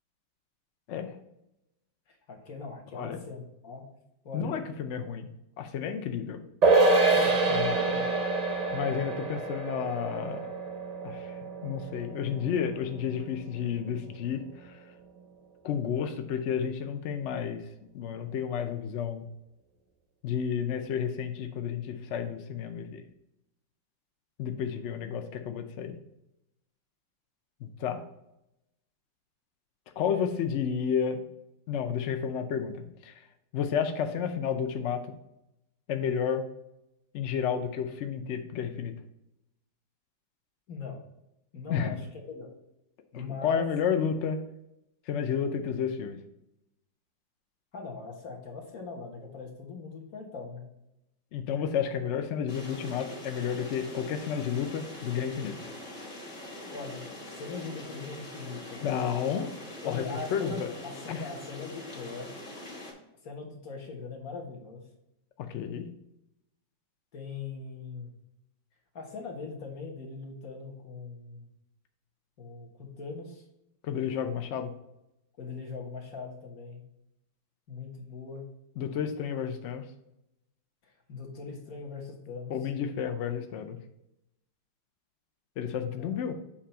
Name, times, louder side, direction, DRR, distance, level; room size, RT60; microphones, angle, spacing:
voice 1, 2.1-3.8 4.2-4.5 7.1-8.1 40.7-41.0 41.5-42.5 43.1-43.7 47.7-50.6 53.8-53.9 56.7-59.2 59.8-62.3 63.2-64.8 67.1-68.1 68.9-71.5 72.4-73.4 75.4-76.8 77.7-78.4 80.8-82.6 86.0-86.1, left 4 dB, 55° left, 1 dB, 1.6 m, -41 dB
voice 2, 4.3-5.3 5.6-6.4 7.5-7.7 8.7-10.5 11.0-11.3 11.6-14.8 15.6-17.6 17.9-19.3 20.2-23.0 24.4-26.0 27.6-28.0 30.0-31.2 31.7-33.2 33.5-35.0 35.9-36.5 37.1-38.9 41.7-42.0 43.1-44.4 45.1-46.2 51.3-55.6 58.8-59.5 59.8-60.7 61.1-61.2 65.4-65.9 73.8-74.7 78.8-79.8 82.5-83.8 85.6-86.3, left 7 dB, 75° left, 7 dB, 0.6 m, -31 dB
sound 1, 6.6-13.3 13.6-13.7, right 3 dB, 45° right, 0.5 m, -26 dB
sound 2, 52.5-62.9, left 1 dB, 35° left, 1.8 m, -43 dB
7.3 x 2.9 x 5.2 m, 0.86 s
omnidirectional pair, 1.9 m